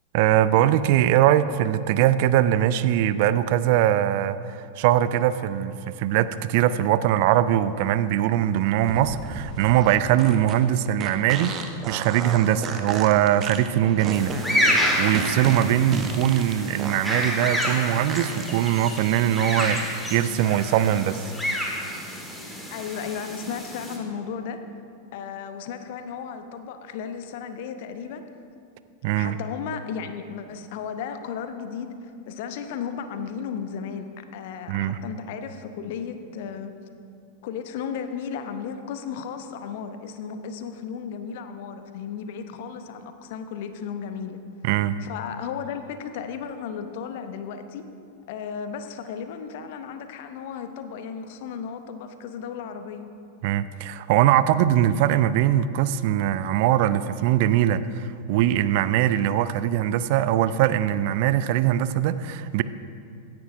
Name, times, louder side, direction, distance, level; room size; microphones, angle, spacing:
voice 1, 0.1-14.3 15.0-21.2 29.0-29.4 34.7-35.0 44.6-45.0 53.4-62.6, right 11 dB, 50° right, 0.4 m, -21 dB
sound 1, 8.8-18.5, right 5 dB, 30° right, 0.8 m, -34 dB
sound 2, 14.1-24.0, equal, 5° left, 1.6 m, -29 dB
voice 2, 22.7-24.6 25.1-28.2 29.1-36.7 37.4-44.4 45.0-47.8 48.3-53.1, left 7 dB, 50° left, 0.7 m, -34 dB
16.0 x 10.5 x 2.5 m
figure-of-eight pair, 90°, 0 cm